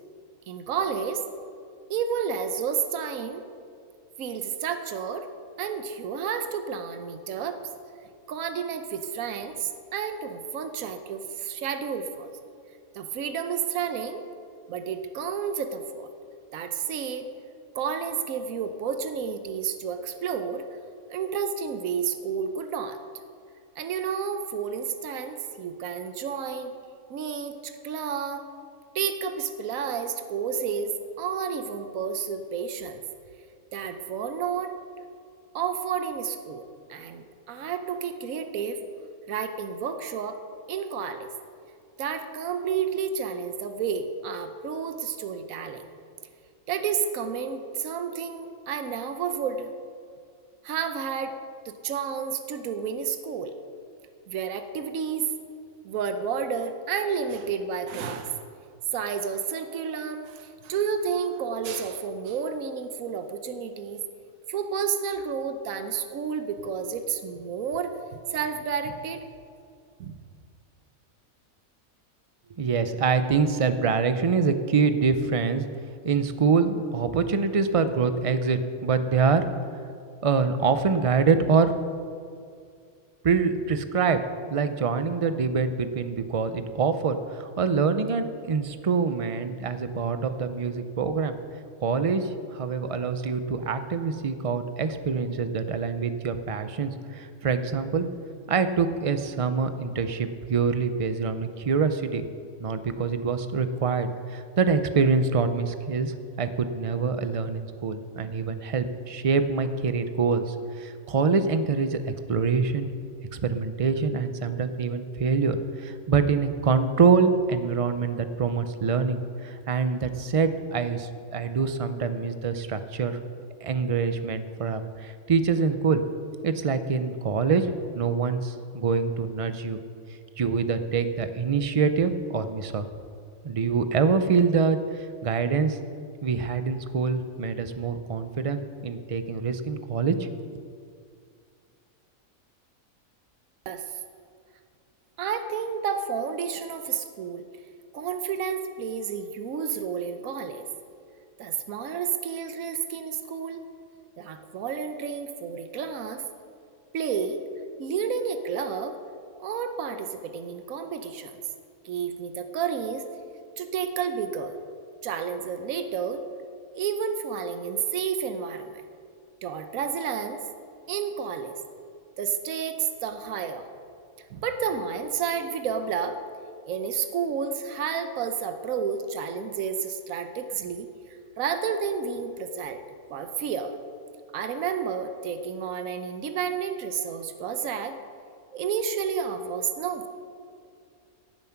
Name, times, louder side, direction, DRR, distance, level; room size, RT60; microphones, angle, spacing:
voice 1, 0.5-1.2 1.9-3.4 4.2-5.3 5.6-7.6 8.3-12.3 12.9-14.2 14.7-16.1 16.5-17.3 17.7-20.6 21.1-23.0 23.8-26.7 27.1-28.5 28.9-30.9 31.2-33.0 33.7-34.8 35.5-36.6 36.9-38.8 39.3-40.4 40.7-41.3 42.0-45.8 46.7-49.7 50.6-51.3 51.6-53.5 54.3-55.3 55.8-58.4 58.9-64.0 64.5-69.3 70.0-70.1 143.7-143.8 145.2-147.5 147.9-150.6 151.4-153.6 154.2-156.2 156.9-157.4 157.8-159.0 159.4-161.3 161.8-163.0 163.6-164.6 165.0-166.2 166.7-168.7 169.4-170.4 170.9-171.5 172.2-173.7 174.3-176.2 176.6-182.8 183.1-183.8 184.3-188.0 188.5-190.1, right 7 dB, 75° right, 8 dB, 1.2 m, -30 dB
voice 2, 72.6-75.7 76.0-79.5 80.2-81.7 83.2-84.2 84.5-91.4 91.8-98.1 98.5-102.2 102.6-112.0 112.3-112.9 113.3-123.2 123.6-126.0 126.4-127.7 127.9-129.8 130.4-132.9 133.4-135.8 136.2-140.3, right 5 dB, 55° right, 10 dB, 0.3 m, -25 dB
18.0 x 7.3 x 5.8 m, 2.3 s
omnidirectional pair, 1.5 m